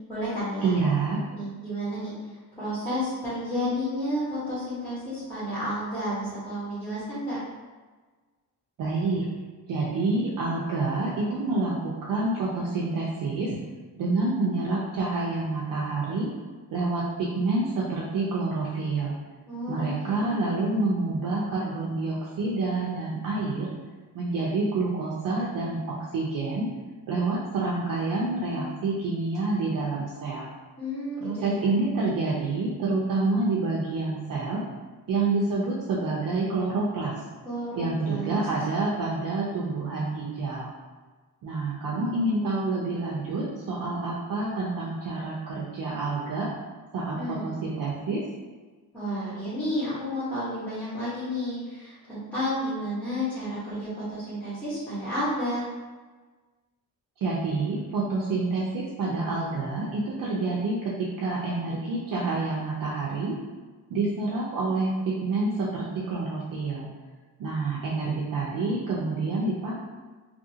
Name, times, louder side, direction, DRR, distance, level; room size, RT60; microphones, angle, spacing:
voice 1, 0.1-0.7 1.3-2.1 2.6-7.4 19.5-20.3 30.8-31.7 37.4-38.4 47.2-47.5 48.9-55.7, equal, 5° left, -15 dB, 1.1 m, -31 dB
voice 2, 0.6-1.2 8.8-9.3 9.7-13.6 14.0-16.3 16.7-19.1 19.7-23.7 24.1-26.7 27.1-30.5 31.2-34.6 35.1-37.1 37.8-40.7 41.4-46.5 46.9-48.2 57.2-63.4 63.9-66.9 67.4-69.8, right 3 dB, 55° right, -5 dB, 0.5 m, -28 dB
2.8 x 2.5 x 2.7 m, 1.4 s
cardioid pair, 135°, 39 cm